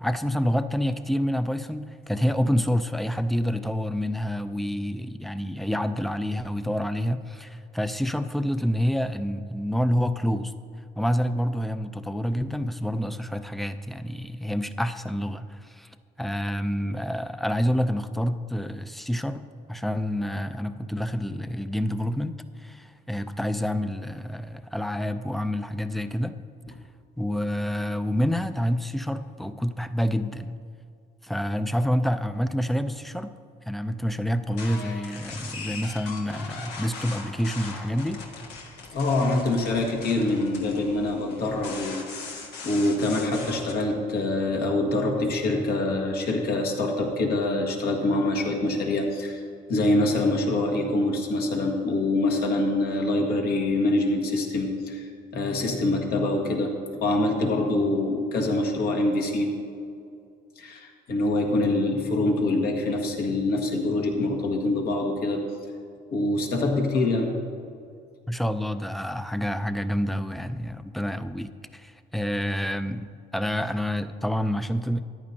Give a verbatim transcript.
عكس مثلا لغات تانية كتير منها بايثون كانت هي اوبن سورس، فأي حد يقدر يطور منها ويعني يعدل عليها أو يطور عليها. فالسي شارب فضلت إن هي النوع اللي هو كلوزد، ومع ذلك برضه هي متطورة جدا، بس برضه ناقصها شوية حاجات، يعني هي مش أحسن لغة. أم، آه، أنا عايز أقول لك إن اخترت السي شارب عشان آه، أنا كنت داخل الجيم ديفلوبمنت. كنت عايز أعمل آه، ألعاب وأعمل حاجات زي كده، و- ومنها اتعلمت السي شارب وكنت بحبها جدا. فمش عارف لو انت عملت مشاريع بالسي شارب، يعني عملت مشاريع قوية زي زي مثلا ديسكتوب ابلكيشنز والحاجات دي. اه، عملت مشاريع كتير من باب ان انا بتدرب و- وكمان حتى اشتغلت آه، او اتدربت في شركة شركة ستارت اب كده، اشتغلت معاهم على شوية مشاريع زي مثلا مشروع اي كوميرس مثلا، ومثلا لايبراري مانجمنت سيستم، سيستم مكتبة وكده. وعملت برضو كذا مشروع ام في سي، ان هو يكون الفرونت والباك في نفس ال نفس البروجكت مرتبطين ببعض وكده، واستفدت كتير يعني. ما شاء الله، ده حاجة حاجة جامدة أوي، يعني ربنا يقويك. آم، أنا أنا طبعا عشان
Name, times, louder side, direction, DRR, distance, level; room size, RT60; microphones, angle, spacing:
voice 1, 0.0-10.5 11.0-15.9 16.2-26.4 27.2-30.6 31.2-33.3 33.7-38.2 68.3-75.0, equal, ahead, 11 dB, 0.4 m, -28 dB
sound 1, 34.5-43.8, left 4 dB, 85° left, 1.5 m, -40 dB
voice 2, 38.9-49.4 49.7-59.6 60.6-65.4 66.1-67.4, left 2 dB, 65° left, 1 dB, 1.7 m, -25 dB
14.0 x 10.5 x 2.7 m, 2.4 s
cardioid pair, 110°, 17 cm